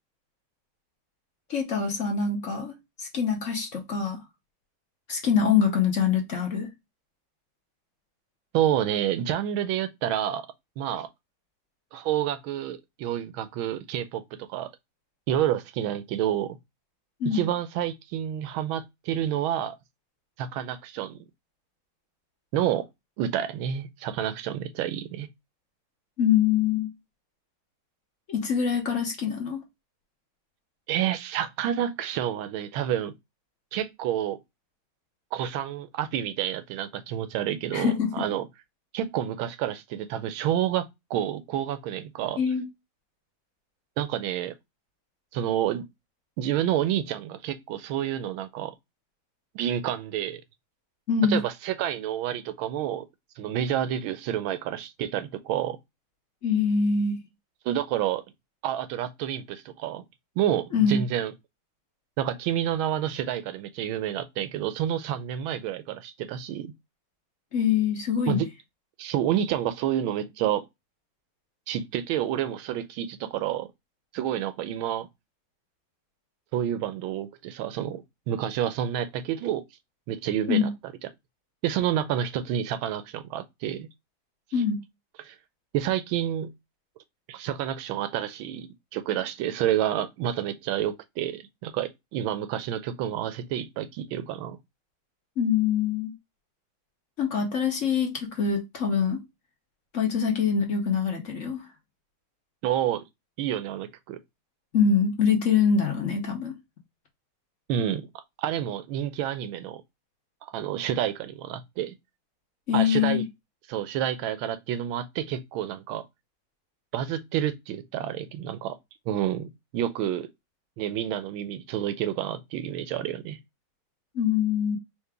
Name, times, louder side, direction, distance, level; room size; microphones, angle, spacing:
voice 1, 1.5-4.2 5.1-6.7 17.2-17.4 26.2-26.9 28.3-29.6 37.7-38.3 42.4-42.6 51.1-51.4 56.4-57.2 60.7-61.0 67.5-68.4 80.5-80.7 84.5-84.8 95.4-96.1 97.2-99.2 99.9-101.6 104.7-106.5 112.7-113.2 124.1-124.8, left 6 dB, 50° left, 1.0 m, -24 dB
voice 2, 8.5-10.5 10.8-11.1 11.9-14.2 14.5-14.7 15.3-16.6 17.2-19.8 20.4-21.2 22.5-22.9 23.2-25.3 30.9-33.1 33.7-34.4 35.3-38.5 38.9-42.4 44.0-44.5 45.3-45.9 46.4-48.7 49.5-50.4 51.3-53.1 53.4-55.8 57.6-58.2 58.6-60.0 60.4-61.3 62.2-66.7 68.3-68.5 69.0-70.7 71.7-73.7 74.1-75.1 76.5-79.6 80.1-80.7 81.6-83.9 85.2-85.3 85.7-86.5 87.3-94.6 102.6-103.0 103.4-104.2 107.7-108.1 108.4-109.8 110.5-111.9 112.7-113.2 113.7-116.0 116.9-118.8 119.1-120.3 120.8-123.4, right 11 dB, 75° right, 1.4 m, -29 dB
4.8 x 2.6 x 3.3 m
omnidirectional pair, 2.3 m